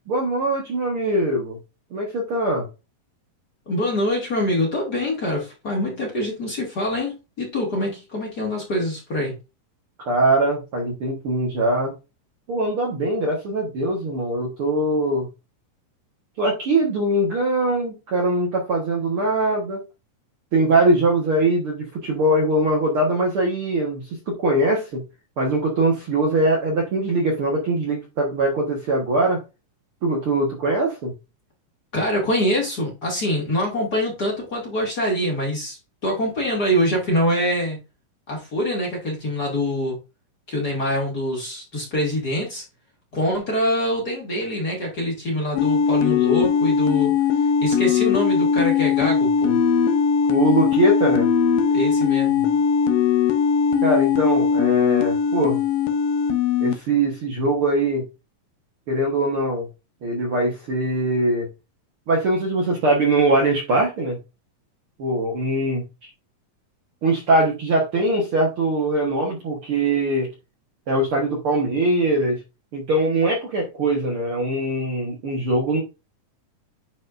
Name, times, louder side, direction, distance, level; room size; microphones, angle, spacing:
voice 1, 0.1-1.6 1.9-2.7 10.0-11.9 12.5-15.3 16.4-19.8 20.5-25.0 25.4-29.4 30.0-31.1 50.3-51.3 53.8-55.6 56.6-58.0 58.9-59.7 60.0-61.5 62.1-64.2 65.0-66.1 67.0-70.3 70.9-72.4 72.7-75.8, right 2 dB, 50° right, 1.9 m, -22 dB
voice 2, 3.7-9.3 31.9-35.8 36.0-37.8 38.3-40.0 40.5-42.6 43.1-47.2 47.6-49.6 51.7-52.5, equal, 30° left, 2.6 m, -24 dB
sound 1, 45.6-56.7, left 7 dB, 90° left, 2.7 m, -20 dB
10.5 x 4.8 x 2.6 m
omnidirectional pair, 3.9 m